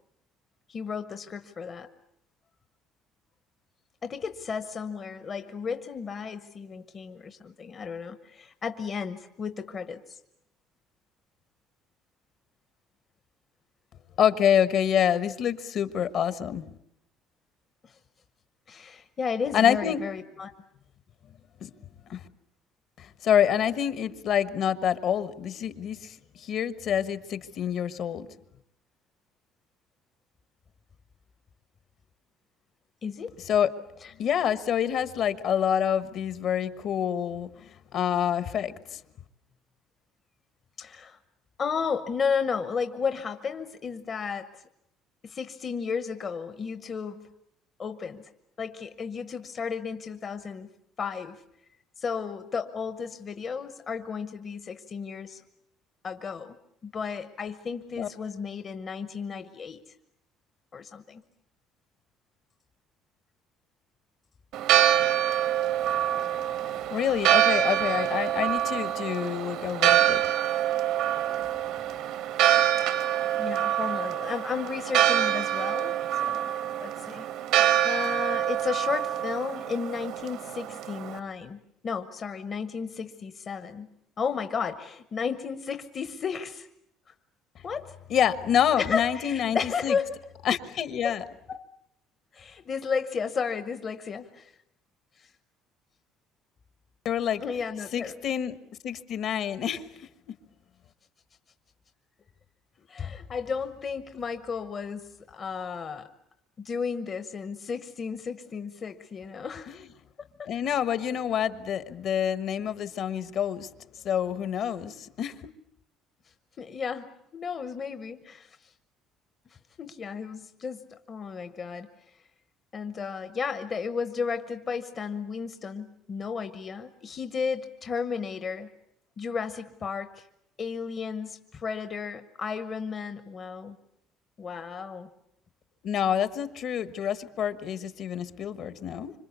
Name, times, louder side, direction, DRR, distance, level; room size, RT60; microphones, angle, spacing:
voice 1, 0.7-1.9 4.0-10.2 17.8-18.0 18.7-20.5 33.0-33.4 34.0-34.1 40.8-41.2 41.6-44.6 45.2-47.3 47.8-48.2 48.6-50.7 51.0-51.4 52.0-55.4 56.0-56.5 56.8-59.8 60.7-61.2 72.8-76.4 76.8-77.3 77.8-83.9 84.2-86.7 87.1-87.2 87.6-88.0 88.8-90.2 91.0-91.7 92.3-94.5 95.2-95.3 97.4-98.1 102.9-106.1 106.6-109.8 110.4-110.5 116.6-118.6 119.8-121.9 122.7-128.7 129.2-130.3 130.6-133.8 134.4-135.1, left 6 dB, 30° left, 9 dB, 1.0 m, -33 dB
voice 2, 14.2-16.6 19.5-20.0 21.6-21.7 22.1-22.2 23.0-28.3 33.5-33.7 34.2-39.0 58.0-58.1 66.9-70.2 88.1-89.9 90.4-91.2 97.0-97.4 97.9-98.6 98.8-99.9 109.7-109.9 110.4-113.7 114.0-115.3 135.8-139.1, left 9 dB, 50° left, 13 dB, 1.3 m, -27 dB
Church bell, 64.5-81.2, right 12 dB, 70° right, 1.5 m, -26 dB
26.0 x 25.5 x 8.2 m, 0.77 s
cardioid pair, 160°, 0 cm